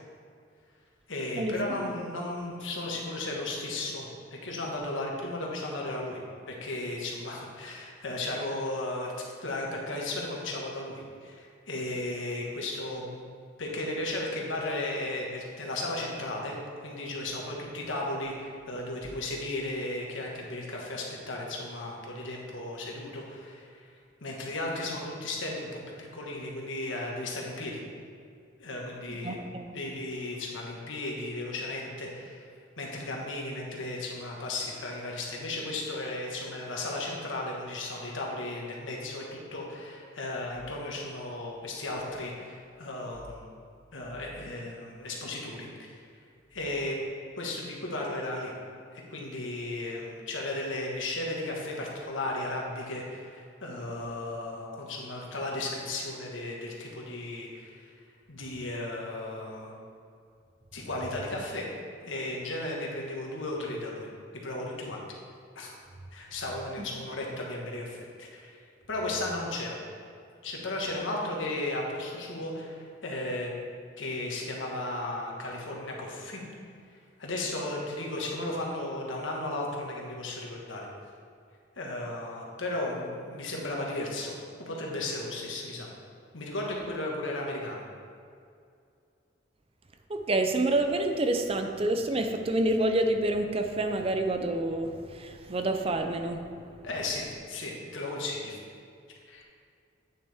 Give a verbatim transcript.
Eh, però non, non sono sicuro se è lo stesso, perché io sono andato là, il primo da cui sono andato era lui, perché insomma eh, c'avevo, la, la tradizione cominciava da lui. E questo perché mi piaceva, perché il bar è nella sala centrale, quindi ci sono poi tutti i tavoli eh, dove ti puoi sedere, che anche per il caffè aspettare insomma un po' di tempo seduto, mentre gli altri sono tutti stand un po' più piccolini, quindi eh, devi stare in piedi. Uh, quindi bevi insomma in piedi velocemente mentre cammini, mentre insomma passi tra i vari stand. Invece questo è insomma la sala centrale, dove ci sono dei tavoli nel mezzo e tutto uh, intorno ci sono questi altri uh, uh, eh, espositori, e questo di cui parlo era lì, e quindi eh, c'era delle scene di caffè particolari arabiche, uh, insomma tutta la descrizione de, del tipo di Di, uh, di qualità di caffè, e in genere ne prendevo due o tre da lui, li provo tutti quanti. Stavo insomma un'oretta a bere caffè. Però quest'anno non c'era, però c'era un altro che a posto suo eh, che si chiamava California Coffee. Adesso ti dico, siccome lo fanno da un anno all'altro non è che mi posso ricordare, uh, però mi sembrava diverso, o potrebbe essere lo stesso, chissà. Mi ricordo che quello pure era americano. Ok, sembra davvero interessante. Adesso mi hai fatto venire voglia di bere un caffè, magari vado, vado a farmelo. Eh sì, sì, te lo consiglio.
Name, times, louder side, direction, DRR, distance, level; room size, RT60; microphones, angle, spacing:
voice 1, 1.1-4.1 4.4-6.2 6.5-9.1 9.4-13.2 13.6-23.8 24.2-27.8 28.6-32.4 32.8-39.2 39.5-43.5 43.9-46.0 46.5-47.0 47.4-48.5 48.9-57.8 58.3-59.8 60.7-61.7 62.0-64.1 64.4-65.0 65.5-65.7 66.1-68.6 68.9-69.8 70.4-73.5 74.0-76.4 77.2-80.9 81.8-84.3 84.6-85.9 86.3-87.9 96.8-98.6 99.3-99.4, left 2 dB, 90° left, -1 dB, 1.5 m, -35 dB
voice 2, 29.2-29.7 66.8-66.9 90.1-96.9, right 1 dB, 30° right, 6 dB, 0.5 m, -28 dB
8.9 x 6.6 x 3.5 m, 2.3 s
head